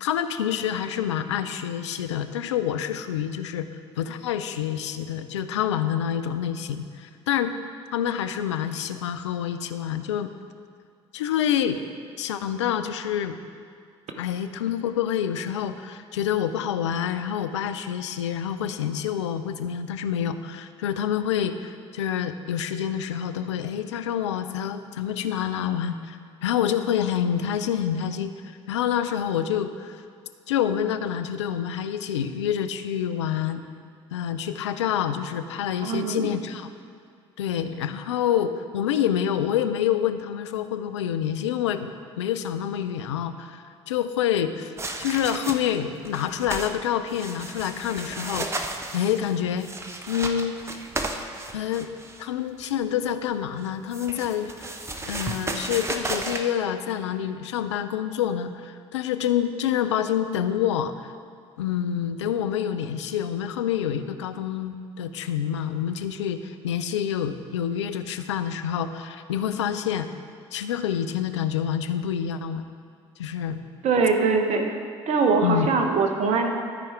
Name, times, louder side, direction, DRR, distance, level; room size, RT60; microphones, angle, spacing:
voice 1, 0.0-3.7 4.0-7.5 7.9-10.3 11.1-11.8 12.2-13.4 14.2-30.0 30.5-33.6 34.1-36.7 37.4-41.9 42.2-48.5 48.9-49.7 50.1-50.6 51.5-51.9 52.2-54.8 55.1-61.1 61.6-70.1 70.5-72.6 73.2-73.6 75.4-75.7, left 9 dB, 75° left, 9 dB, 0.4 m, -27 dB
voice 2, 35.8-36.3 73.8-74.7 75.1-76.5, right 4 dB, 45° right, 3 dB, 1.1 m, -22 dB
sound 1, 44.8-45.8 46.0-46.7 47.1-52.3 53.6-56.4, right 2 dB, 20° right, 0.8 m, -33 dB
12.5 x 4.7 x 4.5 m, 2.2 s
figure-of-eight pair, 55°, 15 cm